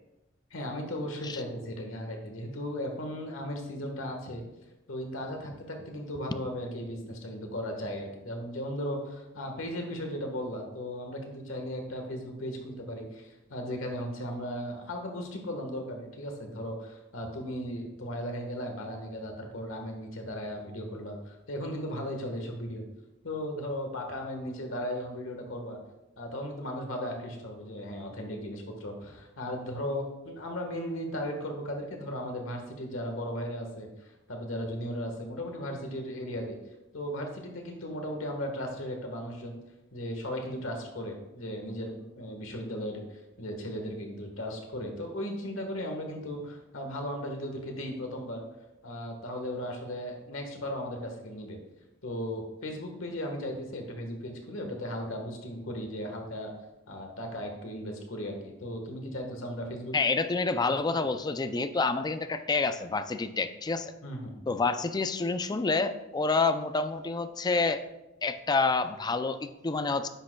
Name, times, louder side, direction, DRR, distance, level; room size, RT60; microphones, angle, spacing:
voice 1, 0.5-4.4 4.9-22.8 23.2-25.8 26.2-36.6 36.9-39.6 39.9-48.4 48.8-51.6 52.0-56.5 56.9-59.9 60.7-61.1 64.0-64.4, equal, 80° left, 3 dB, 1.4 m, -36 dB
voice 2, 59.9-63.9 64.5-67.8 68.2-70.1, left 4 dB, 20° left, 10 dB, 0.3 m, -28 dB
9.8 x 6.2 x 2.2 m, 0.97 s
head